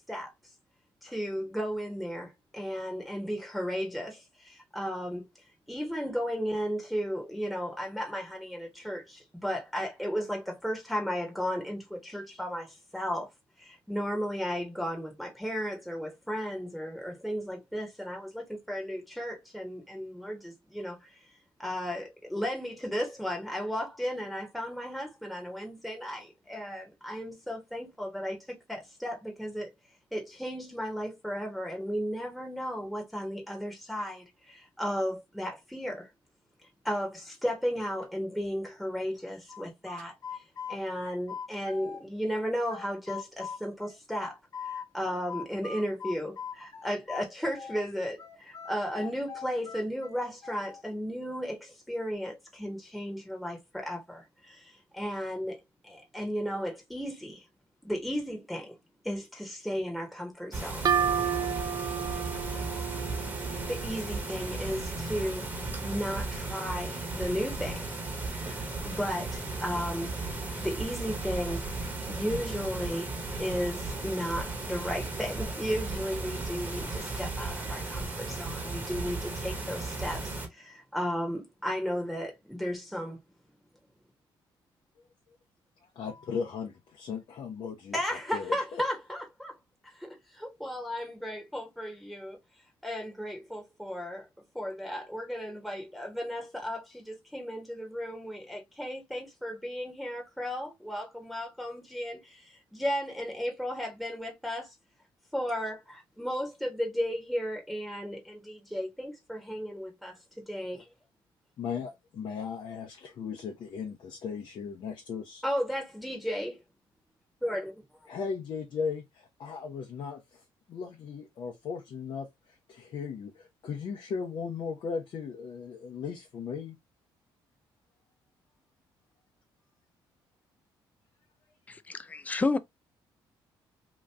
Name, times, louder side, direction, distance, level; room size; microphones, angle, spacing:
voice 1, 1.0-5.3 5.7-13.3 13.6-21.2 21.6-29.7 30.1-36.1 36.8-40.4 40.7-57.4 57.8-58.8 59.0-60.9 63.7-65.4 65.8-67.9 68.3-70.1 70.5-71.6 72.1-73.1 73.4-83.2 87.9-89.6 89.8-92.4 92.8-94.3 94.5-104.7 105.3-110.2 110.5-110.9 115.4-116.6 117.4-117.7 118.0-118.1, equal, ahead, 1.2 m, -34 dB
sound 1, 39.5-42.0 42.3-44.9 45.3-47.9 48.2-50.8, left 6 dB, 40° left, 1.2 m, -41 dB
sound 2, 60.5-80.5, right 3 dB, 20° right, 1.3 m, -35 dB
sound 3, 60.8-64.4, right 8 dB, 45° right, 0.4 m, -31 dB
voice 2, 85.8-88.0 88.3-88.8 111.6-115.4 118.1-120.4 120.7-126.8, left 6 dB, 60° left, 0.8 m, -37 dB
voice 3, 131.7-132.6, left 3 dB, 15° left, 0.4 m, -29 dB
3.0 x 2.5 x 3.3 m
cardioid pair, 100°, 9 cm